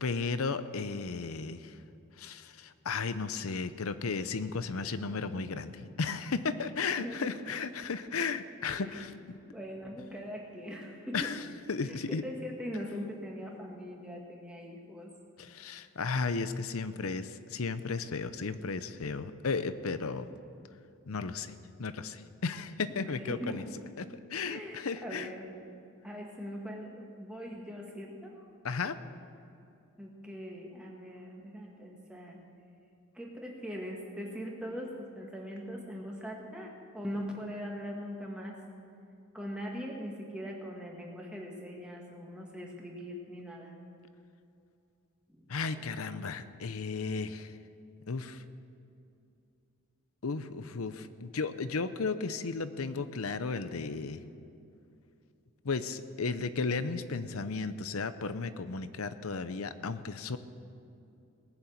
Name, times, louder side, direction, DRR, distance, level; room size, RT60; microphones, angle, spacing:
voice 1, 0.0-1.8 2.2-9.1 11.1-11.4 11.7-12.2 15.4-20.3 21.1-21.5 21.8-23.6 24.0-24.1 24.3-25.3 28.6-29.0 45.5-47.5 48.1-48.4 50.2-54.2 55.6-60.4, left 4 dB, 85° left, 12 dB, 0.7 m, -34 dB
voice 2, 7.0-7.4 8.7-9.0 9.5-11.3 11.9-15.1 22.9-23.7 24.4-24.8 25.0-25.5 26.0-28.5 30.0-32.4 33.1-38.5 39.3-43.7 45.3-45.5 45.7-45.9, equal, 5° right, -1 dB, 1.8 m, -41 dB
19.5 x 7.2 x 8.0 m, 2.6 s
head